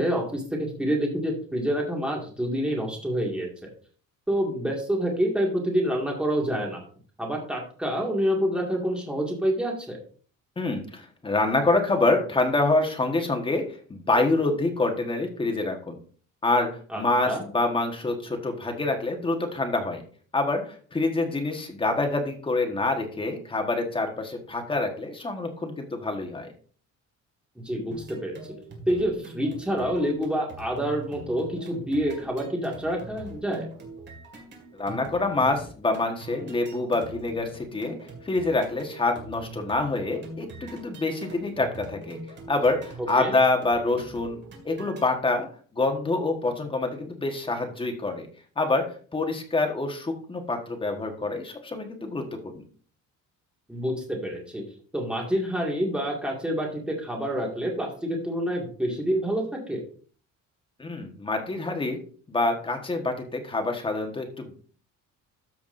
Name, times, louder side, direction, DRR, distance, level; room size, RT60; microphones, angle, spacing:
voice 1, 0.0-3.7 4.3-6.8 7.2-10.0 16.9-17.4 27.6-28.4 28.9-33.7 43.0-43.3 53.7-54.6 54.9-59.8, equal, 5° right, -1 dB, 2.1 m, -27 dB
voice 2, 10.6-13.6 13.9-16.0 16.4-16.7 16.9-20.0 20.3-26.5 34.8-42.2 42.5-45.5 45.7-48.3 48.6-48.8 49.1-52.6 60.8-62.0 62.3-64.6, left 2 dB, 15° left, 4 dB, 1.4 m, -26 dB
sound 1, 27.9-45.1, right 2 dB, 35° right, 2.1 m, -43 dB
13.5 x 5.8 x 2.6 m, 0.42 s
cardioid pair, 155°, 31 cm